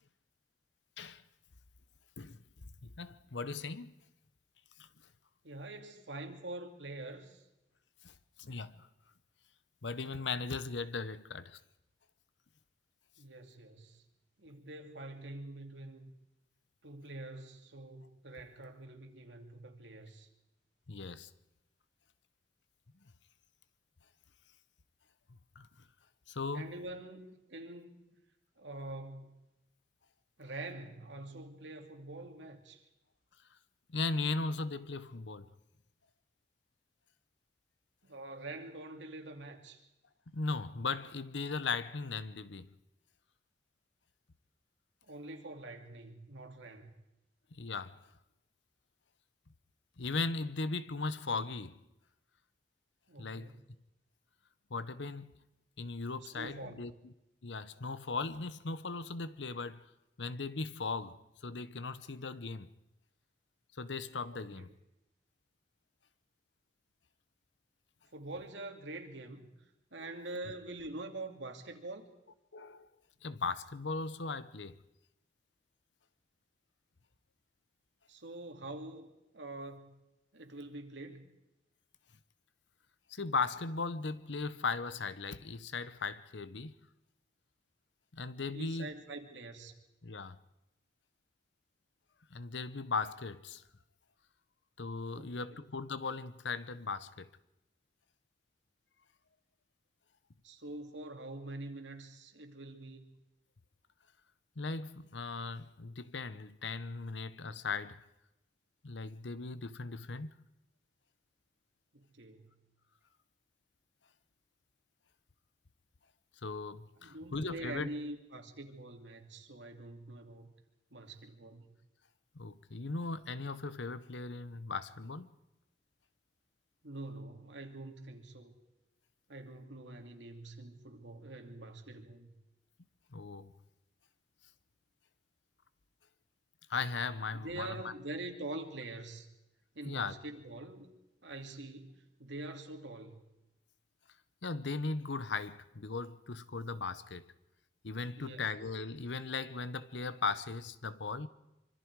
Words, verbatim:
Yeah. What are you saying? Yeah, it's fine for players. Yeah. But even managers get the red card. Yes, yes. If they're fighting between two players, so the red card will be given to the players. Yes. And So even in uh, Ran also play a football match. yeah, in Yen also they play football. Uh, Ran don't delay the match. No, but if there is a lightning, then they be. Only for Lightning, not Ran. Yeah. Even if they be too much foggy, like Okay. what happened in Europe side, they Snowfall. yeah snowfall. No, snowfall also they play, but when they be fog, so they cannot see the game, so they stop the game. Okay. Football is a great game. And uh, will you know about basketball? Yeah, basketball also I play. So how uh, it will be played? See, basketball they play five a side, like each side five player be, and they Each be side five players. yeah, and there be baskets. So you have Okay. to put the ball inside that basket. So for how many minutes it will be? Like uh, depend ten minute aside. Like they be different different. Okay. So I who don't is your play favorite? any basketball match, so I don't know about basketball. Okay, you know any of your favorite player in basketball? No, no, I don't think so. I don't know any names in football and basketball. Oh, I have my They one of are my very tall players in yeah basketball. I see they are so tall. yeah they need good height because to score the basket, even to Yes, tackle, even like when the player passes the ball.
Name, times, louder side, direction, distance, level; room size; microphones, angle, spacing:
voice 1, 2.8-4.0 4.8-4.9 8.0-8.9 9.8-11.6 20.9-21.3 25.5-25.7 26.3-26.7 33.9-35.5 40.3-42.7 47.5-48.1 50.0-51.8 53.2-53.6 54.7-55.3 55.8-57.1 57.4-59.9 60.2-62.7 63.8-64.7 72.5-72.9 73.2-74.8 83.1-86.7 88.1-88.9 90.0-90.4 92.3-93.6 94.8-97.3 104.6-108.0 108.8-110.3 116.4-117.9 122.3-125.3 133.1-133.5 136.7-137.9 139.8-140.1 144.4-147.3 147.8-151.3, left 4 dB, 80° left, 0.9 m, -38 dB
voice 2, 5.4-7.4 13.2-14.0 14.4-16.1 16.8-20.3 26.5-28.0 28.6-29.5 30.4-32.8 38.0-39.8 45.1-46.9 53.1-53.6 56.2-56.9 64.3-64.7 68.1-69.5 69.9-72.0 78.1-80.0 80.3-81.3 88.5-89.7 95.1-95.6 100.4-103.1 111.9-112.6 117.0-120.5 120.9-121.7 126.8-128.5 129.3-132.3 137.3-139.3 139.7-140.9 141.2-143.2 148.2-148.5, right 2 dB, 85° right, 2.6 m, -45 dB
25.0 x 24.5 x 4.8 m
head